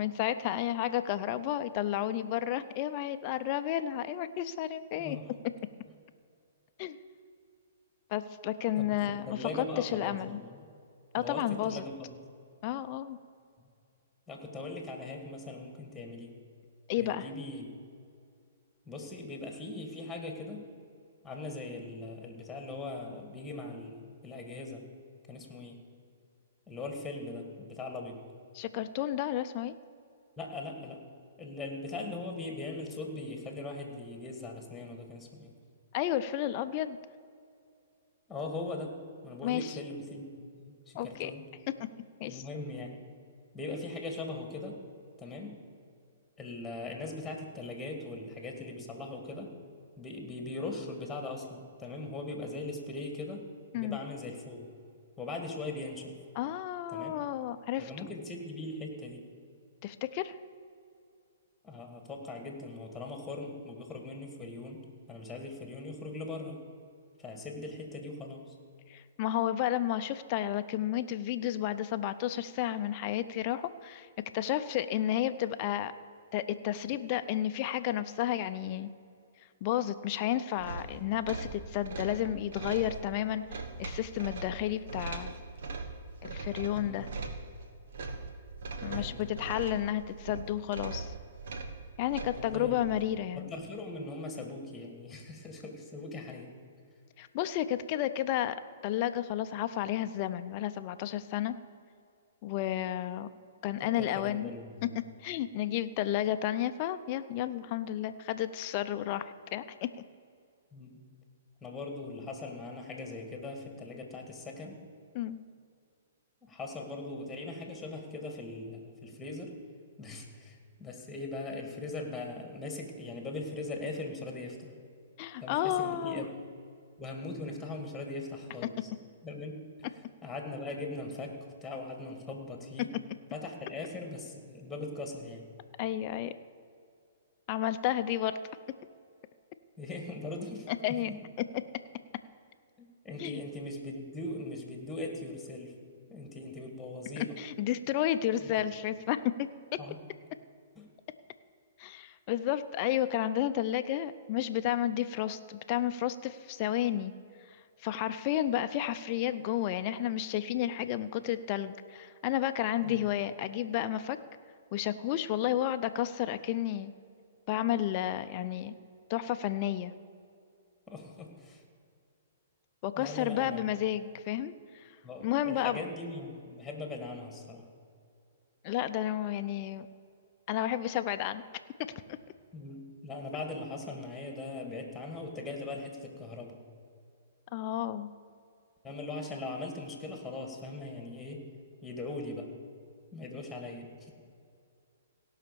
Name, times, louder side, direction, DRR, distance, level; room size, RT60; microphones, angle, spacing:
voice 1, 0.0-5.2 6.8-7.0 8.1-9.4 9.8-10.4 11.1-11.8 12.6-13.2 16.9-17.3 28.5-29.8 35.9-37.0 39.4-39.8 40.9-41.3 41.8-41.9 42.2-42.4 53.7-54.0 56.4-57.9 59.8-60.4 68.9-74.1 74.3-75.9 76.3-78.9 79.6-85.3 86.2-87.1 88.8-91.1 92.0-93.5 97.2-98.6 98.8-101.6 102.4-103.3 103.6-104.5 104.8-104.9 105.2-109.9 115.1-115.4 125.2-126.2 135.8-136.3 137.5-138.4 140.7-141.1 143.2-143.4 147.4-149.5 151.8-157.1 157.8-164.2 164.7-166.9 167.5-168.7 169.1-169.9 172.8-174.8 175.2-175.8 178.6-179.9 180.5-181.4 181.8-181.9 187.5-188.1, left 12 dB, 40° left, 10 dB, 0.6 m, -31 dB
voice 2, 5.0-5.3 8.8-10.7 11.1-12.1 13.6-13.7 14.3-16.4 17.0-17.7 18.9-20.7 21.2-24.9 25.3-25.8 26.7-28.2 30.4-31.0 31.4-35.5 38.3-40.3 40.5-41.5 42.2-43.0 43.5-44.8 45.2-45.6 46.4-49.5 50.0-53.5 53.7-54.7 55.2-56.2 56.9-57.1 57.8-59.2 61.6-66.6 67.2-68.5 86.7-87.1 88.9-89.5 92.2-93.0 93.3-96.5 103.8-104.9 110.7-111.0 111.6-114.8 116.4-119.5 120.0-124.7 125.4-126.3 127.0-128.9 129.2-129.6 130.2-133.0 133.3-135.5 139.8-141.2 142.8-145.8 146.1-147.4 148.4-148.6 149.8-150.0 150.8-150.9 162.8-163.0 170.9-171.6 173.0-173.7 175.0-177.7 182.5-186.6 188.8-191.5 191.8-192.5 193.1-194.1, left 2 dB, 10° left, 3 dB, 2.1 m, -40 dB
sound 1, 80.6-93.0, right 3 dB, 65° right, 1.3 m, -40 dB
17.0 x 5.8 x 6.9 m, 2.4 s
hypercardioid pair, 135°, 0 cm